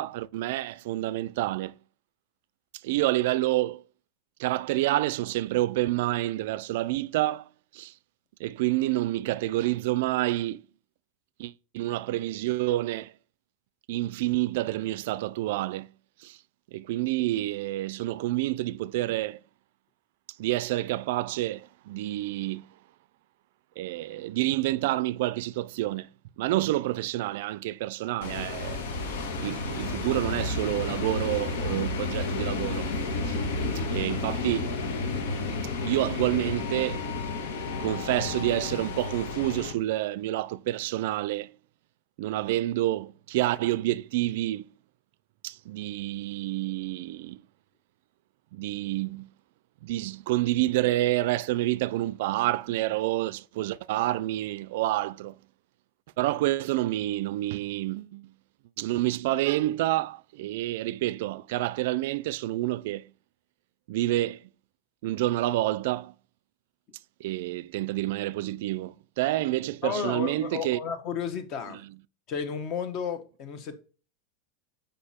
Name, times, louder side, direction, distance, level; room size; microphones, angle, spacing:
voice 1, 0.0-1.8 2.8-3.8 4.4-7.5 7.7-7.9 8.4-10.6 11.4-13.1 13.9-15.9 16.2-16.4 16.7-19.4 20.4-22.7 23.8-26.1 26.4-28.8 29.4-33.0 33.2-33.4 33.7-34.8 35.8-37.0 37.8-41.5 42.2-44.7 45.4-47.4 48.5-49.3 49.8-55.4 56.2-58.3 58.8-63.1 63.9-64.5 65.0-66.1 67.2-70.8, right 16 dB, 65° right, 0.3 m, -28 dB
sound 1, 28.2-39.7, left 3 dB, 90° left, 1.5 m, -31 dB
voice 2, 69.8-71.8 72.3-73.7, left 6 dB, 40° left, 1.1 m, -32 dB
6.7 x 5.2 x 4.3 m
supercardioid pair, 155°, 0 cm